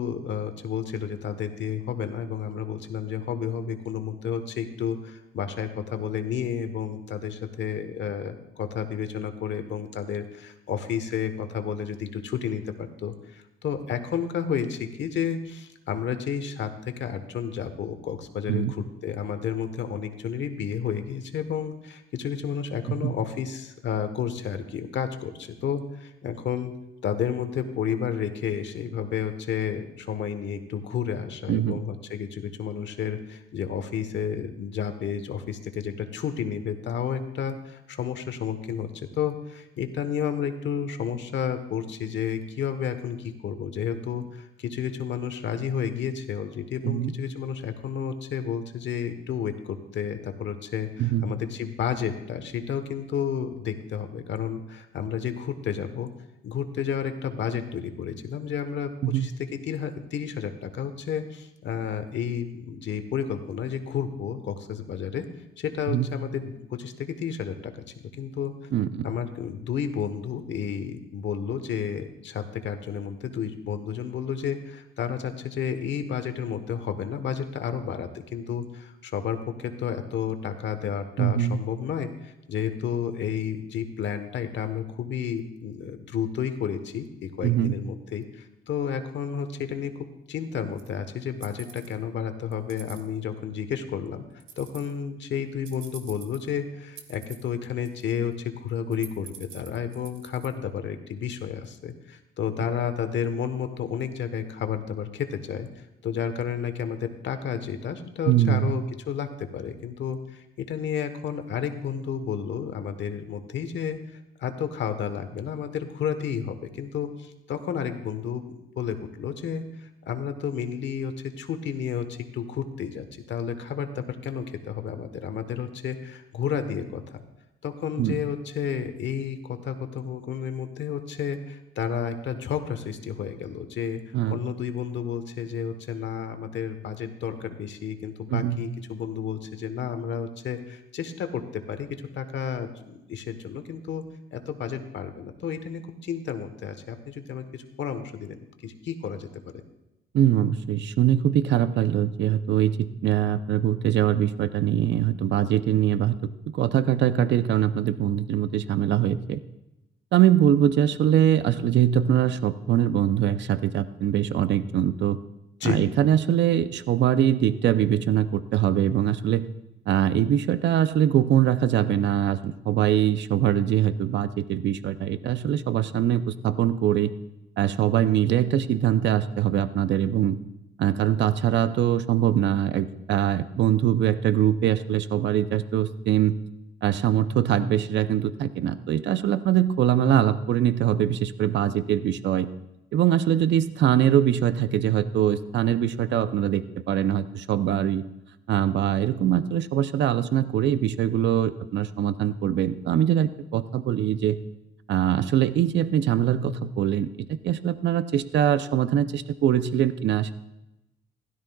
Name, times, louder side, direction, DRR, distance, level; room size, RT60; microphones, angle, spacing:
voice 1, 0.0-26.7 27.0-56.1 56.4-65.2 65.6-68.5 69.0-94.2 94.6-114.0 114.4-118.4 118.8-127.0 127.6-134.0 134.3-141.9 142.1-144.0 144.3-149.6 165.6-165.8, left 8 dB, 65° left, 8 dB, 1.2 m, -31 dB
voice 2, 31.5-31.8 46.8-47.1 51.0-51.3 59.0-59.3 65.9-66.1 68.7-69.1 81.2-81.6 87.4-87.8 108.3-108.8 128.0-128.2 134.1-134.4 138.3-138.7 150.1-152.8 153.0-156.1 156.5-159.4 160.1-165.2 165.6-169.5 169.9-177.1 177.6-180.4 180.8-186.3 186.8-192.5 192.9-198.0 198.5-204.4 204.9-210.4, right 10 dB, 65° right, 13 dB, 0.6 m, -23 dB
sound 1, 90.8-90.9 91.4-92.0 92.5-93.0 94.4-94.9 95.7-96.5 97.0-97.5 97.9-98.3 98.7-100.5, right 8 dB, 85° right, 1.1 m, -45 dB
16.0 x 12.5 x 2.3 m, 0.92 s
cardioid pair, 90°, 20 cm